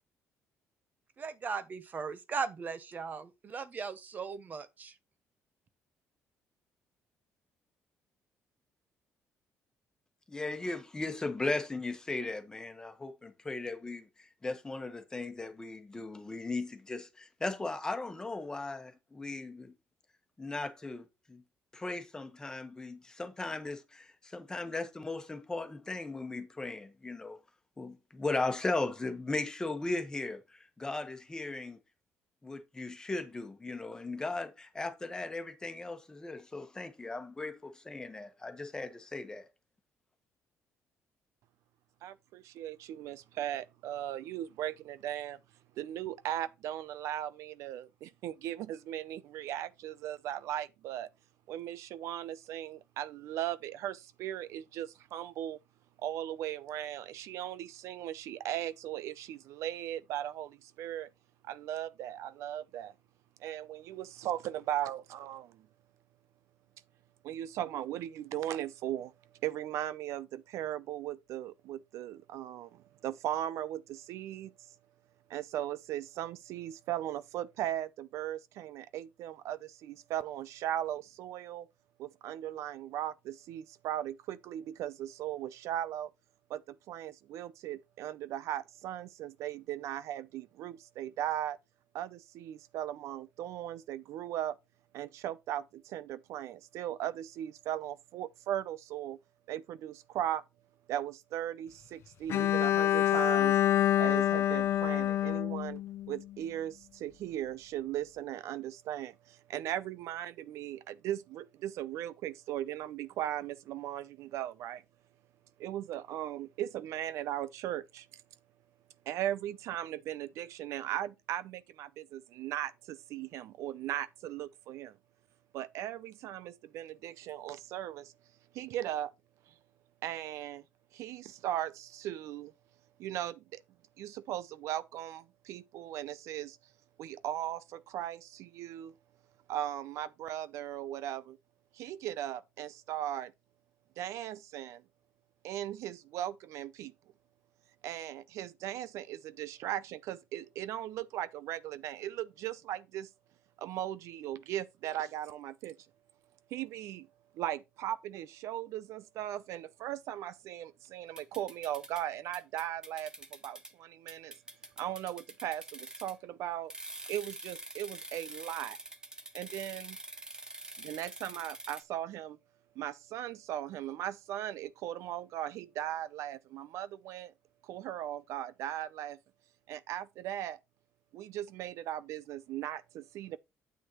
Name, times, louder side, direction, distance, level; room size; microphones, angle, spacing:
voice 1, 1.2-4.9, right 5 dB, 35° right, 0.8 m, -38 dB
voice 2, 10.3-14.1 14.4-19.7 20.4-21.4 21.7-27.4 27.8-31.8 32.4-39.4, left 2 dB, 15° left, 1.3 m, -37 dB
voice 3, 42.0-45.4 45.8-51.1 51.5-55.6 56.0-61.1 61.4-62.9 63.4-65.7 67.2-69.1 69.4-74.5 75.3-81.7 82.0-86.1 86.5-91.6 91.9-94.6 94.9-99.2 99.5-100.4 100.9-103.6 104.0-105.8 106.1-114.8 115.6-118.2 119.1-125.0 125.5-128.1 128.5-129.1 129.5-129.6 130.0-130.6 130.9-132.5 133.0-133.6 134.0-136.6 137.0-138.9 139.5-141.4 141.7-143.3 144.0-144.8 145.4-146.9 147.8-153.1 153.6-155.8 156.5-157.1 157.3-164.3 164.8-166.7 167.1-168.8 169.3-170.0 170.8-172.4 172.8-177.3 177.6-179.2 179.7-180.6 181.1-183.4, right 12 dB, 80° right, 0.5 m, -38 dB
Bowed string instrument, 102.3-106.4, left 12 dB, 60° left, 0.4 m, -27 dB
sound 1, 161.2-162.0 162.3-163.7 164.1-166.2 166.7-171.8, right 2 dB, 15° right, 1.1 m, -46 dB
9.2 x 7.9 x 3.0 m
cardioid pair, 140°, 5 cm